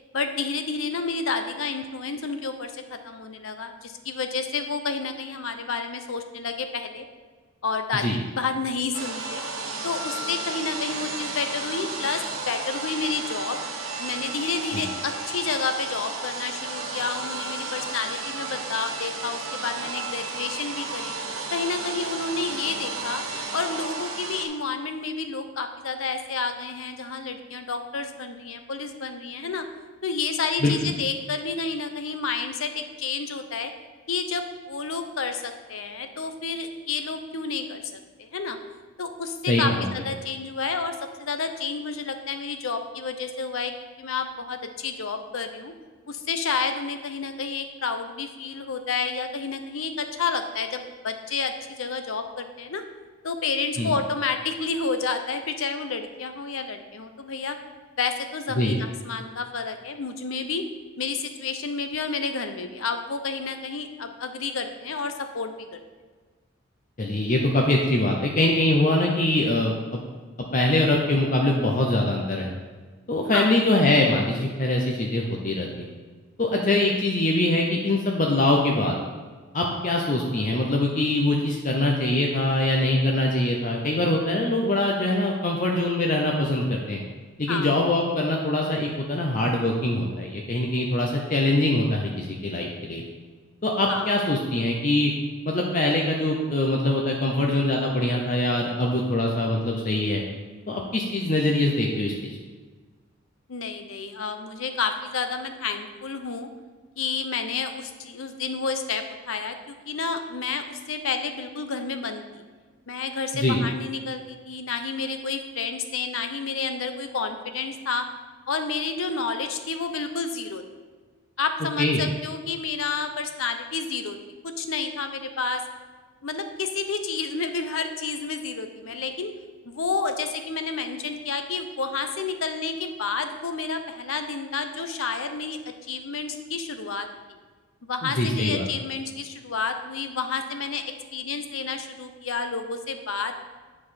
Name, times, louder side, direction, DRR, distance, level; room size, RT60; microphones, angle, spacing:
voice 1, 0.1-7.1 7.6-9.4 9.8-13.6 14.0-21.1 21.5-23.2 23.5-29.7 30.0-33.7 34.1-37.9 38.2-38.6 39.0-45.7 46.1-52.8 53.2-57.6 58.0-60.7 61.0-65.8 73.3-73.5 87.5-87.7 93.9-94.1 103.5-106.5 107.0-112.4 112.9-118.1 118.5-120.6 121.4-124.2 124.4-125.6 126.2-129.3 129.6-135.6 135.9-137.1 137.8-140.8 141.1-143.5, left 5 dB, 85° left, 8 dB, 0.7 m, -30 dB
sound 1, 8.9-24.5, right 3 dB, 90° right, 1.1 m, -33 dB
voice 2, 39.5-39.8 53.8-53.9 58.6-58.7 67.0-70.0 70.5-72.5 73.1-75.9 76.4-79.0 79.5-87.0 87.4-93.0 93.6-95.1 95.4-100.2 100.7-102.3 113.3-113.6 121.8-122.0 138.0-138.7, left 1 dB, 40° left, 0 dB, 0.7 m, -23 dB
9.5 x 4.8 x 4.2 m, 1.4 s
head